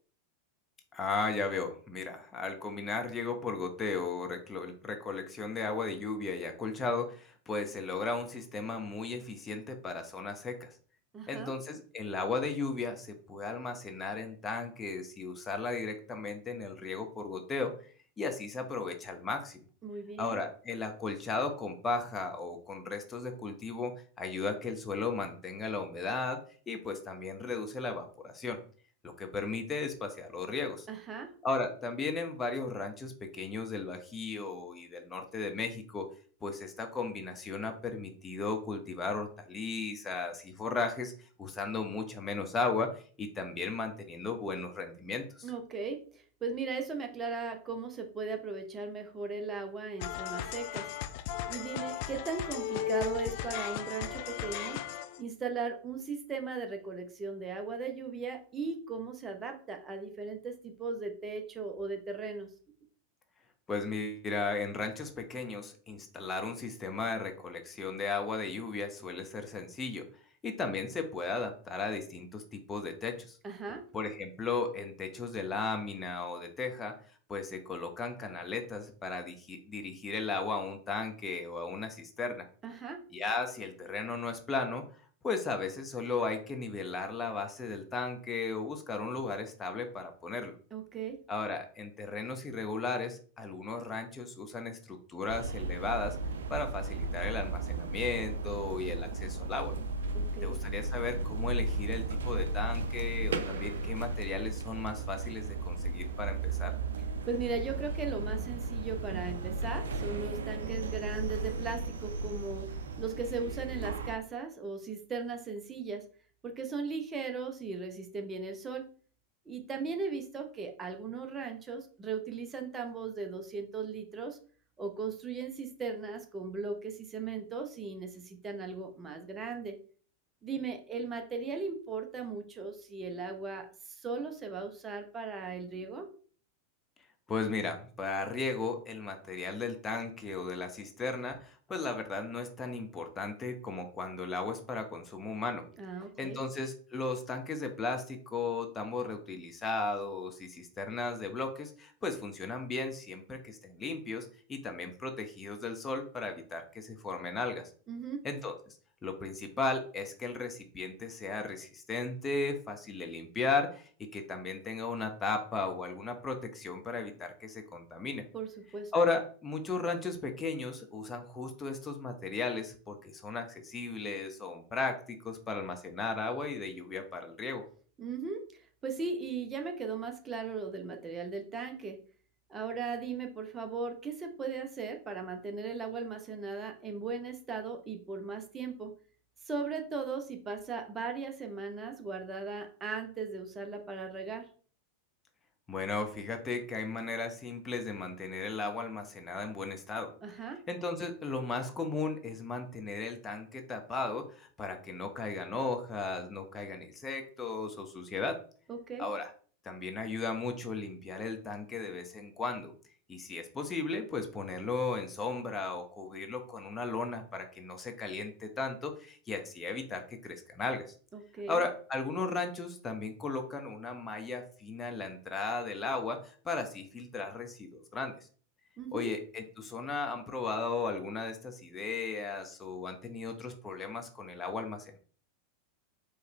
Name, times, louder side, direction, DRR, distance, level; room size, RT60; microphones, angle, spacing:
voice 1, 0.9-10.7 11.3-17.7 18.2-19.6 20.2-28.6 29.0-30.9 31.4-36.1 36.4-41.1 41.4-45.5 63.7-70.1 70.4-73.4 73.9-77.0 77.3-82.5 83.1-84.8 85.2-90.5 91.3-96.2 96.5-99.7 100.4-106.7 137.3-145.6 146.2-157.7 158.2-158.8 159.0-168.2 168.9-177.6 195.7-200.1 200.7-208.4 209.0-209.3 209.6-212.7 213.1-220.9 221.5-228.1 228.9-235.0, left 4 dB, 20° left, 4 dB, 0.9 m, -36 dB
voice 2, 11.1-11.5 19.8-20.4 30.9-31.3 45.4-50.9 51.5-54.8 55.2-62.5 73.4-73.8 82.6-83.0 90.7-91.2 100.1-100.6 107.3-112.7 113.0-116.0 116.4-118.9 119.5-124.4 124.8-129.8 130.4-136.1 145.8-146.4 157.9-158.3 168.3-168.9 178.0-182.0 182.5-188.9 189.4-194.5 200.2-200.6 208.7-209.1 221.1-221.6 228.8-229.1, right 5 dB, 20° right, 5 dB, 0.9 m, -38 dB
sound 1, 50.0-55.2, left 12 dB, 55° left, 0.4 m, -36 dB
sound 2, 95.3-114.1, right 3 dB, 75° right, 0.5 m, -35 dB
4.7 x 3.2 x 3.2 m, 0.42 s
figure-of-eight pair, 90°, 0 cm